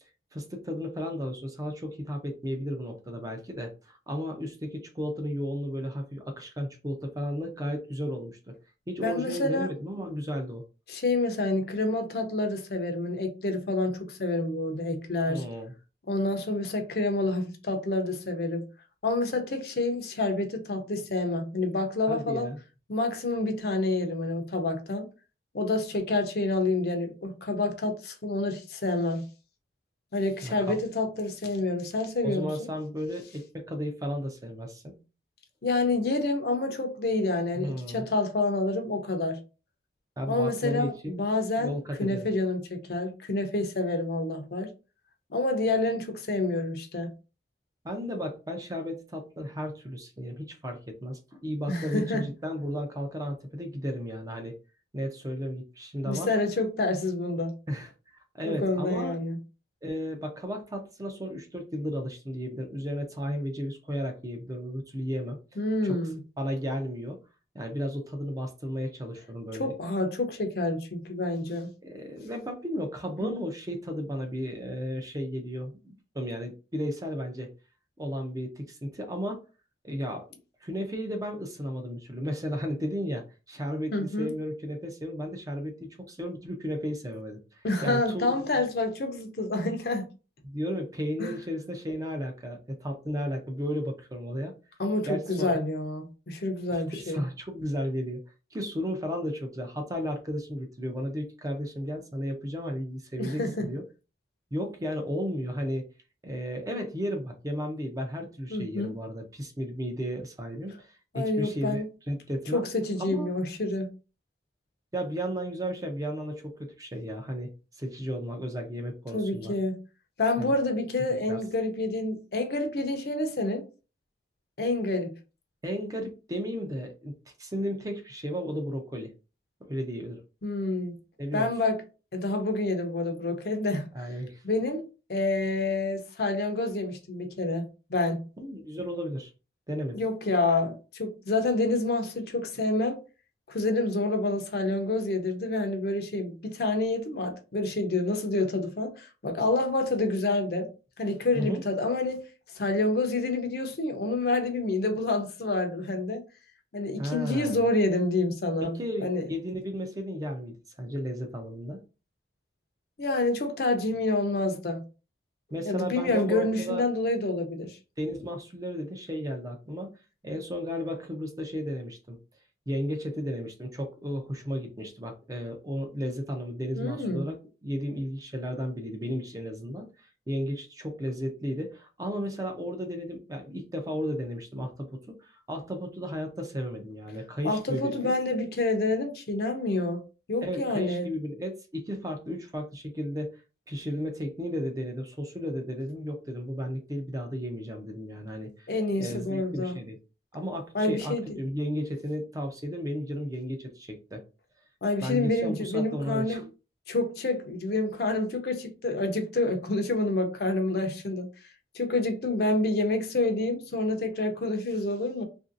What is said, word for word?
Fıstık tadını falan da alıyorsun. Sana çok hitap etmeyebilir bu noktada belki de. Ama üstteki çikolatanın yoğunluğu böyle hafif akışkan çikolata falan da gayet güzel olmuştu. Hiç Ben orijinalini mesela denemedim ama güzeldi o. şey mesela hani krema tatları severim. Hani ekleri falan çok severim bu arada ekler. Hmm. Ondan sonra mesela kremalı hafif tatlıları da severim. Ama mesela tek şeyim şerbeti tatlı sevmem. Hani baklava Hadi falan ya. maksimum bir tane yerim hani o tabaktan. O da şeker çayını alayım diye. Yani o kabak tatlısı falan onları hiç sevmem. Hani Ya şerbeti kap tatları sevmiyorum. Sen O seviyor zaman musun? sen böyle ekmek kadayıf falan da sevmezsin. Yani yerim ama çok değil yani. Yani iki Hmm. çatal falan alırım o kadar. Ben Ama baklava mesela için bazen yol kat künefe ederim. canım çeker. Künefeyi severim Allah var. Ama diğerlerini çok sevmiyorum işte. Ben de bak ben şerbeti tatlıları her türlüsünü yerim. Hiç fark etmez. İyi baklava için cidden buradan kalkar Antep'e de giderim yani. Hani net söylüyorum gitmişim de Biz var. seninle çok tersiz bunda. O Evet konuda ama yani. e, bak kabak tatlısına son üç dört yıldır alıştım diyebilirim. Üzerine tahin ve ceviz koyarak yiyebiliyorum. Öbür türlü yiyemem. Çok s- Hmm. bana gelmiyor. Yani biraz o tadını bastırmaya çalışıyorum böyle. Çok aha, çok şekerli çünkü bence. E, ve ben bilmiyorum kabağın o şey tadı bana bir e, şey geliyor. Bilmiyorum yani bireysel bence olan bir tiksinti ama e, ya künefeyi de ben ısınamadım bir türlü. Mesela hani dedin ya Hı şerbetli hı. sevmiyorum künefe seviyorum. Ben de şerbetliyi çok seviyorum. Bir türlü künefeyi sevemedim. Yani tu, Tam tersi bak çok zıtız aynen. diyorum ya peynirin içerisinde şey ne alaka? E, tatlı ne alaka? Böyle bakıyorum olaya. Ama çok Gerçi güzel sonra ya. Aşırı güzel bir şey. sana çok güzel geliyor. Ki sunum falan da çok güzel. Hataylı arkadaşım getiriyor. Bana diyor ki kardeşim gel sana yapacağım hani iyi seveceksin diyor. Yok yani olmuyor. Hani e, evet yerim bak yemem değil. Ben her türlü Hı şeyi yerim hı. bu arada. Pis bir mideye sahibim. Ay Hiçbir yok şeyi ben çok reddetmem. seçiciyim ya Ama aşırı. ya bir yandan güzel bir şey, bir yandan da çok kötü bir şey ya. Hani seçici olmak özellikle yemek Tabii konusunda. ki. Ben bu Hani arada bir kere dikkat en edersin. garip yediğin, en garip yediğin şey ne senin? En garip. En garip demeyeyim de tiksindiğim tek bir şey var o da brokoli. Öyle diyebilirim. Hmm. Ne biliyor Ben musun? bak e, daha bugün yedim bu arada brokoli de. Yani Benim eee, salyangoz yemiştim bir kere ben. hmm, güzel olabilir. Denemedim. Yok ya çok zaten deniz mahsulü çok sevmem. Kuzenim zorla bana salyangoz yedirdi ve hani böyle şey bir tane yedim artık böyle şey diyor nasıl diyor tadı falan. Bak Allah var tadı güzeldi. Hani Hı körili bir hı. tadı ama hani salyangoz yediğini biliyorsun ya onun verdiği bir mide bulantısı vardı bende. Hani ikinciyi Ha. zor yedim diyeyim sana. Peki Hani yediğini bilmeseydin yer miydin sence lezzet anlamında? yani çok tercihim yine olmazdı. Ya da Mesela ben bilmiyorum de bu noktada görünüşünden dolayı da olabilir. deniz mahsulleri dedin şey geldi aklıma. En son galiba Kıbrıs'ta şey denemiştim. Yengeç eti denemiştim. Çok e, hoşuma gitmişti. Bak e, o lezzet anlamı deniz mahsulü Hmm. olarak yediğim ilginç şeylerden biriydi. Benim için en azından. Yengeç eti çok lezzetliydi. Ama mesela orada denedim. Ben ilk defa orada denemiştim ahtapotu. Ahtapotu da hayatta sevemedim yani. Kayış gibi bir Ahtapotu et. ben de bir kere denedim çiğnenmiyor. Yok Evet kayış yani. gibi bir et. İki farklı, üç farklı şekilde pişirilme tekniğiyle de denedim. Sosuyla da denedim. Yok dedim bu benlik değil bir daha da yemeyeceğim dedim yani. Hani En e, iyisi bu zevkli bir arada. şey değil. Ama ak Ay bir şey şey akrep di- diyorum yengeç etini tavsiye ederim. Benim canım yengeç eti çekti. Ay bir şey Ben diyeyim, benim gideceğim bu saatte benim onu arayacağım. karnım çok çek benim karnım çok acıktı. Acıktı. Ay, konuşamadım bak karnımın açlığından. Çok acıktım. Ben bir yemek söyleyeyim. Sonra tekrar konuşuruz olur mu?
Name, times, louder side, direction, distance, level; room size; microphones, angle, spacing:
voice 1, 0.3-8.4 8.9-10.6 15.3-15.7 22.1-22.6 30.4-30.8 32.2-35.0 37.5-38.1 40.2-41.2 41.6-42.3 47.8-54.5 54.9-56.3 57.7-59.2 59.8-65.4 65.8-66.0 66.4-67.2 67.5-69.7 71.8-77.5 78.0-79.4 79.8-80.3 80.6-88.7 90.4-94.5 95.1-95.6 96.7-98.2 98.5-103.8 104.5-105.9 106.2-112.6 113.0-113.3 114.9-119.5 120.4-120.5 121.1-121.4 125.6-127.1 127.4-129.1 129.6-130.2 131.2-131.5 133.9-134.4 138.4-139.3 139.7-140.0 151.3-151.6 157.0-157.6 158.6-161.8 165.5-166.8 168.0-169.9 170.2-172.2 172.7-188.1 190.4-193.3 193.7-198.7 199.0-200.0 200.3-204.2 205.0-206.4, equal, 20° right, 0.5 m, -34 dB
voice 2, 9.0-9.7 10.9-15.4 16.1-18.7 19.0-22.5 22.9-25.1 25.5-29.3 30.1-32.7 35.6-39.4 40.3-44.7 45.3-47.1 51.7-52.2 56.0-57.6 58.4-59.4 65.6-66.2 69.5-71.7 73.2-73.3 83.9-84.3 87.6-90.1 91.2-91.3 94.8-97.2 103.2-103.7 108.5-108.9 111.1-111.9 112.5-113.9 119.1-119.8 120.2-123.6 124.6-125.1 130.4-130.9 131.3-131.8 132.1-133.9 134.4-138.2 139.9-143.0 143.5-150.7 151.0-152.2 152.5-156.2 156.7-159.2 163.0-164.8 165.6-167.8 176.7-177.3 187.4-190.0 190.3-191.1 198.7-199.8 200.7-201.4 204.8-206.5 206.9-211.3 211.7-215.2, left 2 dB, 60° left, 0.6 m, -28 dB
2.9 x 2.6 x 2.5 m
head